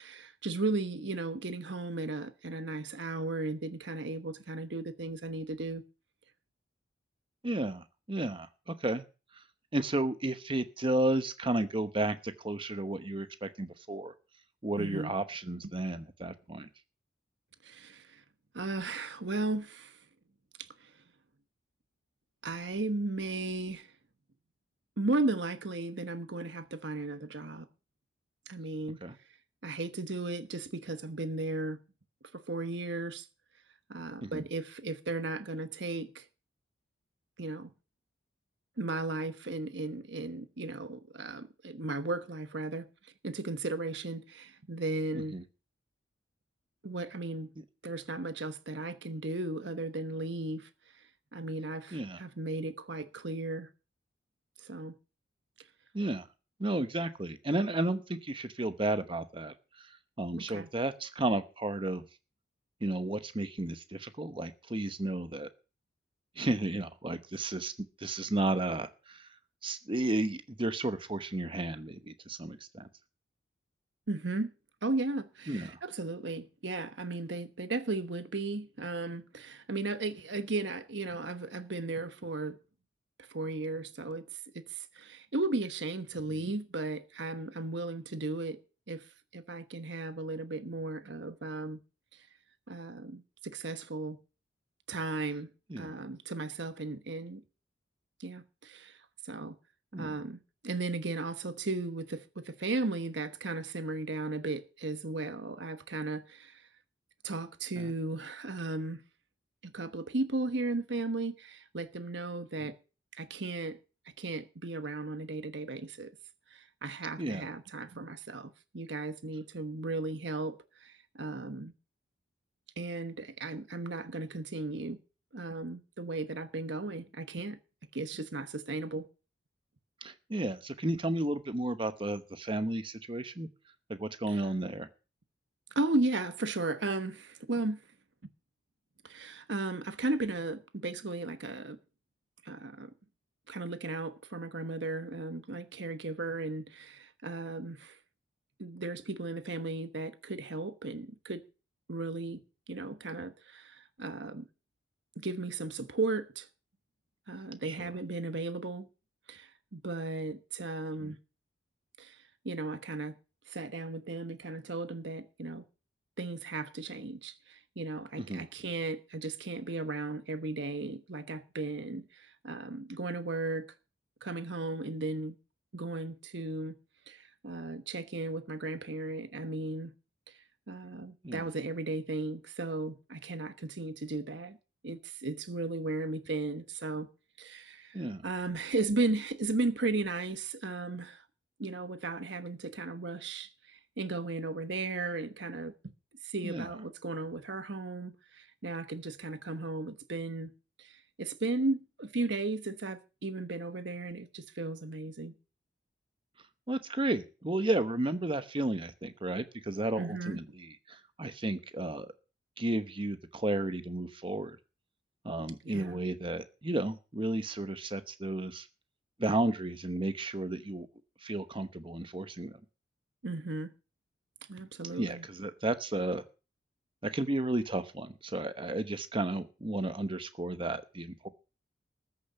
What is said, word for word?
just really, you know, getting home at a at a nice hour and then kinda able to kinda do the things I need to do. Yeah, yeah, okay. And so if it does kinda go back to closer to what you were expecting before, what are your Mhm. options then at that point? Uh, well, I may more than likely, then I'm going to have to find another job. I mean, Okay. I hate to do it just because I've been there for four years, uh, Mhm. but if if they're not gonna take, you know, my life and in in, you know, um, my work life rather, into consideration, then Mhm. what I mean, Y there's not much else that I can do other than leave. I mean, I've yeah. I've made it quite clear. So, Yeah. No, exactly. And I I don't think you should feel bad about that. Um, so okay. if that's kind of part of, you know, what's making this difficult, like, please know that, you know, like, this is this is not a s y they're sort of forcing your hand maybe to some extent. Mhm. Oh, yeah. Yeah. Absolutely. Yeah. I mean, they they definitely would be. Um, I mean, I, I- again, I you know, I've I've been there for four years, so it's it's it would be a shame to leave, but I'm I'm willing to do it if if I can have a little bit more of um, um, successful time Yeah. um, to myself and and yeah. So, Yeah. um, and then again, also too with the with the family, that's kind of simmering down a bit as well. I've kind of talked Okay. to um, a couple of people here in the family, let them know Mhm. that I can't I can't be around on a day to day basis. I have to Yeah. have time for myself. You guys need to really help, um, and I'm I'm not going to continue um, the way that I've been going. I can't. Like, it's just not sustainable. Yeah. So can you tell me a little bit more about the the family situation? Like, what's going on there? Oh yeah, for sure. Um, well, um, I've kind of been a basically like a uh, kind of looking out for my grandmother, um, like caregiver, and um, there's people in the family that could help and could really, you know, kind of um, give me some support. Uh, they Sure. haven't been available, but Okay. um, you know, I kind of sat down with them and kind of told them that, you know, things have to change. You know, I, I Mhm. can't, I just can't be around every day like I've been um, going to work, coming home, and then going to uh, check in with my grandparent. I mean, uh, that Yeah. was an everyday thing. So I cannot continue to do that. It's it's really wearing me thin. So Yeah. um, it's been it's been pretty nice, um, you know, without having to kind of rush and go in over there and kind of see about Yeah. what's going on with her home. Now I can just kind of come home. It's been it's been a few days since I've even been over there, and it just feels amazing. Well, that's great. Well, yeah, remember that feeling, I think, right? Because that'll Hmm. ultimately, I think, uh, give you the clarity to move forward um, in a Yeah. way that, you know, really sort of sets those boundaries and makes sure that you feel comfortable enforcing them. Hmm. Yeah, Absolutely. because that, that's uh, that can be a really tough one. So I, I just kind of want to underscore that the importance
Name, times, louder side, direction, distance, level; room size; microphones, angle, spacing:
voice 1, 0.0-5.8 14.8-15.1 17.6-18.2 18.5-20.0 20.6-20.9 22.4-23.9 25.0-27.7 28.5-29.0 29.6-31.8 32.3-33.3 33.9-36.2 37.4-37.7 38.8-42.9 43.2-45.4 46.8-47.5 47.8-50.7 51.3-53.7 54.6-54.9 60.4-60.7 74.1-74.5 74.8-82.6 83.2-84.2 84.5-88.6 88.9-89.1 89.3-91.8 92.7-94.2 94.9-95.5 95.8-97.4 98.2-99.0 99.3-99.6 100.0-106.6 107.2-109.0 109.6-112.7 113.1-113.8 114.2-116.1 116.5-121.7 122.8-125.0 125.3-127.6 127.9-129.1 134.3-134.4 135.7-137.8 139.0-141.8 142.4-142.9 143.5-148.0 148.6-151.4 151.9-152.4 152.7-154.5 155.2-156.5 157.3-158.9 159.3-161.2 162.0-162.2 162.4-163.2 163.5-165.6 166.2-173.7 174.2-175.4 175.7-176.7 177.1-179.9 180.7-184.6 184.8-187.1 187.4-191.2 191.6-195.7 196.2-200.5 200.8-205.3 210.0-210.4 215.6-216.0 223.2-223.7 224.5-225.2, right 2 dB, 75° right, 1.2 m, -35 dB
voice 2, 7.4-9.0 9.4-9.5 9.7-14.1 14.6-16.7 29.0-29.1 34.2-34.4 45.1-45.4 51.9-52.2 55.9-56.3 56.6-62.0 62.8-65.5 66.4-69.3 69.6-72.9 75.5-75.8 95.7-95.9 99.9-100.1 107.8-107.9 112.6-112.7 117.2-117.4 130.0-133.5 133.9-134.9 157.6-157.9 161.0-161.1 168.2-168.4 181.2-181.5 187.9-188.2 196.4-196.7 206.7-212.1 212.6-214.6 215.2-218.7 219.2-220.9 221.2-222.5 225.0-226.2 227.0-231.3, right 1 dB, 30° right, 1.0 m, -33 dB
14.0 x 6.7 x 6.7 m
head